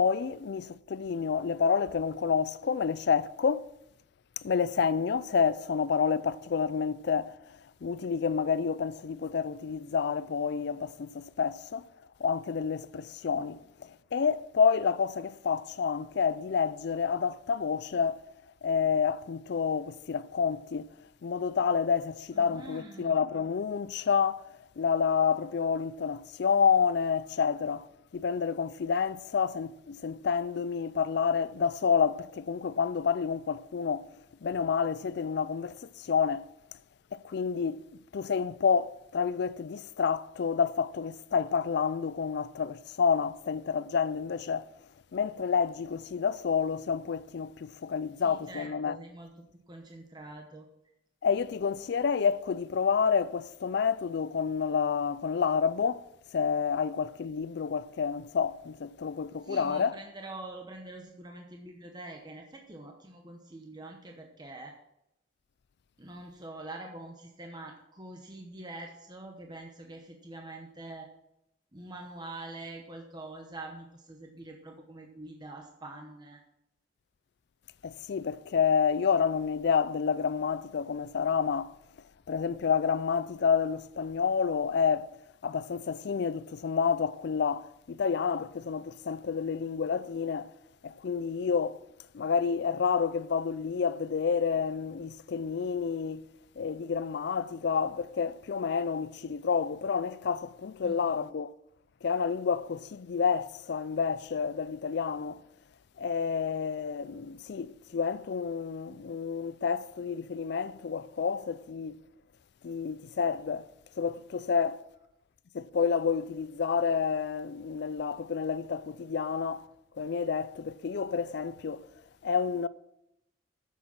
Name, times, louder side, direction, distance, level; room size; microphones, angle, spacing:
voice 1, 0.0-3.7 4.4-7.3 7.8-11.9 12.2-18.2 18.6-20.9 21.2-24.4 24.8-27.9 28.1-34.1 34.4-36.5 37.1-37.8 38.1-44.6 45.1-49.0 51.2-56.0 56.3-59.9 77.8-81.7 82.3-85.1 85.4-90.5 90.8-91.8 92.1-96.2 96.6-101.5 102.0-105.4 106.0-111.9 112.6-113.7 114.0-114.8 115.5-119.7 120.0-121.9 122.2-122.7, left 6 dB, 60° left, 0.4 m, -29 dB
voice 2, 22.3-23.2 48.2-49.3 49.7-50.7 59.4-64.7 66.0-71.1 71.7-76.4 100.8-101.2, right 2 dB, 20° right, 0.9 m, -45 dB
9.8 x 7.4 x 6.0 m
head